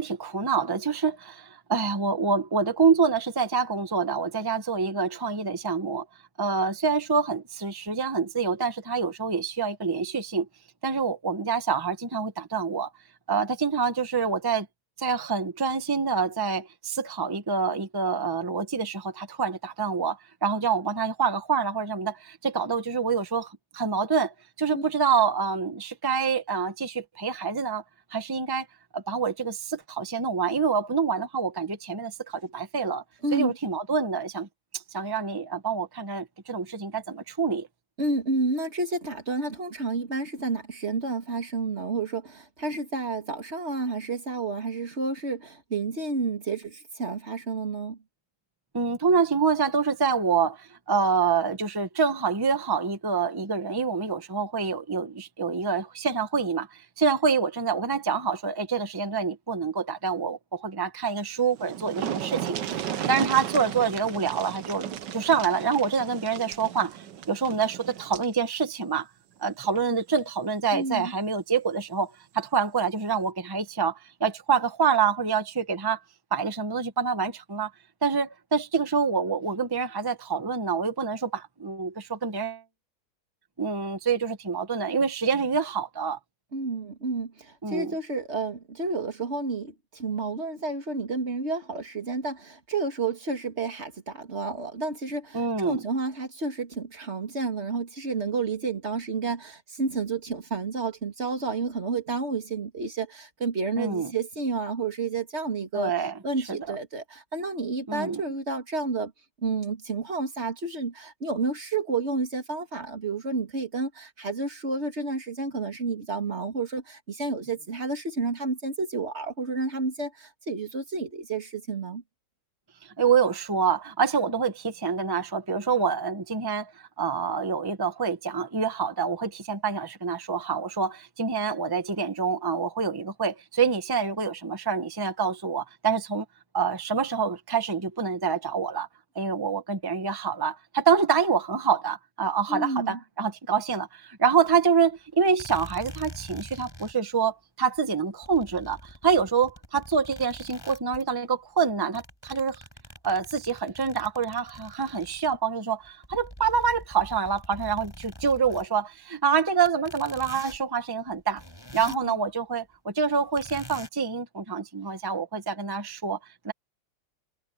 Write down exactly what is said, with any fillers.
挺苦恼的，就是，哎呀，我我我的工作呢是在家工作的，我在家做一个创意的项目，呃，虽然说很时时间很自由，但是它有时候也需要一个连续性。但是我我们家小孩儿经常会打断我，呃，他经常就是我在在很专心的在思考一个一个呃逻辑的时候，他突然就打断我，然后让我帮他画个画儿了或者什么的，这搞得我就是我有时候很很矛盾，就是不知道嗯是该啊、呃继续陪孩子呢，还是应该呃把我这个思考先弄完，因为我要不弄完的话，我感觉前面的思考就白费了，所以我嗯挺矛盾的，想想让你啊、呃帮我看看这种事情该怎么处理。嗯嗯，那这些打断它通常一般是在哪个时间段发生呢？或者说它是在早上啊，还是下午啊，还是说是临近截止之前发生的呢？嗯，通常情况下都是在我，呃，就是正好约好一个一个人，因为我们有时候会有有有一个线上会议嘛，线上会议我正在我跟他讲好说，哎，这个时间段你不能够打断我，我会给他看一个书或者做一个什么事情，但是他做着做着觉得无聊了，他就就上来了，然后我正在跟别人在说话，有时候我们在说在讨论一件事情嘛，呃，讨论的正讨论在在嗯还没有结果的时候，他突然过来就是让我给他一起要要去画个画啦，或者要去给他把一个什么东西帮他完成啦。但是但是这个时候我我我跟别人还在讨论呢，我又不能说把嗯说跟别人嗯，所以就是挺矛盾的，因为时间是约好的。嗯嗯，其实嗯。就是，呃，就是有的时候你挺矛盾，在于说你跟别人约好了时间，但这个时候确实被孩子打断了。但其实这种嗯。情况它确实挺常见的，然后其实也能够理解你当时应该心情就挺烦躁、挺焦躁，因为可能会耽误一些你的一些跟别人的一嗯。些信用啊，或者是一些这样的一个对，问题。是的。对对，啊，那你一般就嗯。是遇到这样的嗯情况下，就是你有没有试过用一些方法呢？比如说，你可以跟孩子说，就这段时间可能是你比较忙，或者说你现在有一些其他的事情，让他们先自己玩儿，或者说让他们先自己去做自己的一些事情呢？哎，我有说，而且我都会提前跟他说，比如说我嗯今天呃有一个会讲约好的，我会提前半小时跟他说好，我说今天我在几点钟啊、我会有一个会，所以你现在如果有什么事儿，你现在告诉我，但是从呃什么时候开始你就不能再来找我了。因为我我跟别人约好了，他当时答应我很好的啊哦好的好的，嗯然后挺高兴了。然后他就是因为小孩子他情绪他不是说他自己能控制的，他有时候他做这件事情过程当中遇到了一个困难，他他就是呃自己很挣扎，或者他很他很需要帮助的时候，他就叭叭叭就跑上来了，跑上来然后就揪着我说啊这个怎么怎么怎么，他说话声音很大。然后呢，我就会我这个时候会先放静音，通常情况下我会再跟他说，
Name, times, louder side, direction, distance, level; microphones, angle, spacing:
voice 1, 0.0-6.0 6.4-10.5 10.8-12.9 13.3-14.7 15.0-27.8 28.1-28.7 28.9-33.0 33.3-34.5 34.9-37.7 48.7-64.9 65.1-69.1 69.4-76.0 76.3-77.7 78.0-82.6 83.6-86.2 87.6-88.0 95.3-95.8 103.8-104.1 105.7-106.2 106.5-106.8 107.9-108.2 122.8-126.7 127.0-136.2 136.5-138.9 139.1-152.6 153.0-161.4 161.7-166.2 166.4-166.5, right 6 dB, 15° right, 1.0 m, -26 dB
voice 2, 33.2-33.6 38.0-48.0 70.7-71.1 86.5-87.3 87.7-105.9 106.2-109.1 109.4-122.0 142.5-143.0 161.9-162.1, right 3 dB, 35° right, 2.6 m, -30 dB
sound 1, 61.2-61.3 61.5-68.3 69.6-69.8 70.2-70.3, right 10 dB, 65° right, 1.5 m, -35 dB
sound 2, 144.5-144.6 145.4-146.9 147.8-147.9 148.2-151.1 151.6-155.4 155.8-158.7 159.6-160.6 161.1-162.1 163.3-163.9, equal, 10° left, 6.8 m, -45 dB
omnidirectional pair, 2.1 m